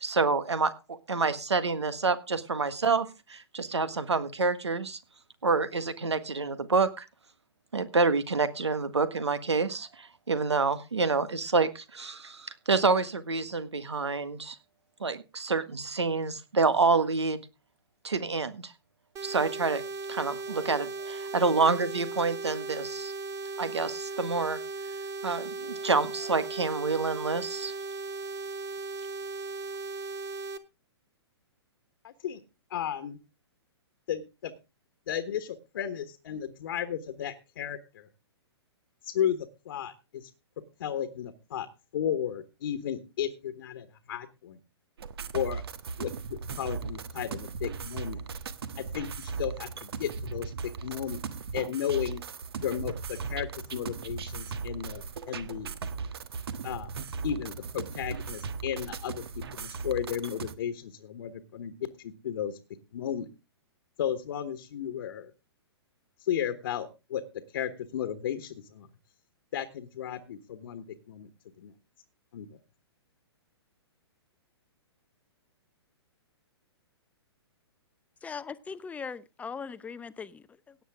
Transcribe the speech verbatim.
So am I am I setting this up just for myself, just to have some fun with characters, or is it connected into the book? It better be connected into the book in my case, even though, you know, it's like there's always a reason behind like certain scenes. They'll all lead to the end. So I try to kind of look at it at a longer viewpoint than this, I guess, the more uh, jumps like Cam Whelan lists. I think um, the, the the initial premise and the drivers of that character through the plot is propelling the plot forward, even if you're not at a high point or what you would call it in the title, a big moment. I think you still have to get to those big moments, and knowing your the character's motivations and the and the uh, even the protagonist and the other people in the story, their motivations are what are going to get you to those big moments. So as long as you are clear about what the character's motivations are, that can drive you from one big moment to the next. I'm done. Yeah, I think we are all in agreement that you,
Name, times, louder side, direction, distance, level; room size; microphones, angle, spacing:
voice 1, 0.0-5.0 5.4-7.1 7.7-14.6 15.0-17.4 18.0-18.7 19.2-19.8 20.1-23.1 23.6-24.6 25.2-27.7, right 4 dB, 85° right, 1.6 m, -28 dB
sound 1, 19.2-30.6, right 3 dB, 20° right, 1.2 m, -37 dB
voice 2, 32.0-32.4 32.7-33.2 34.1-34.5 35.1-38.1 39.0-40.3 40.8-41.7 41.9-44.6 45.3-45.6 46.0-48.2 48.8-50.5 50.8-51.2 51.5-52.2 52.6-55.7 56.6-56.9 57.2-59.2 59.5-62.6 62.9-63.3 64.0-65.3 66.3-67.2 67.5-68.9 69.5-71.3 71.6-71.7 72.3-72.5, left 9 dB, 55° left, 1.4 m, -34 dB
sound 2, 45.0-60.5, right 5 dB, 65° right, 1.3 m, -38 dB
voice 3, 78.2-80.8, left 5 dB, 10° left, 0.6 m, -40 dB
17.0 x 9.3 x 3.7 m
figure-of-eight pair, 120°, 14 cm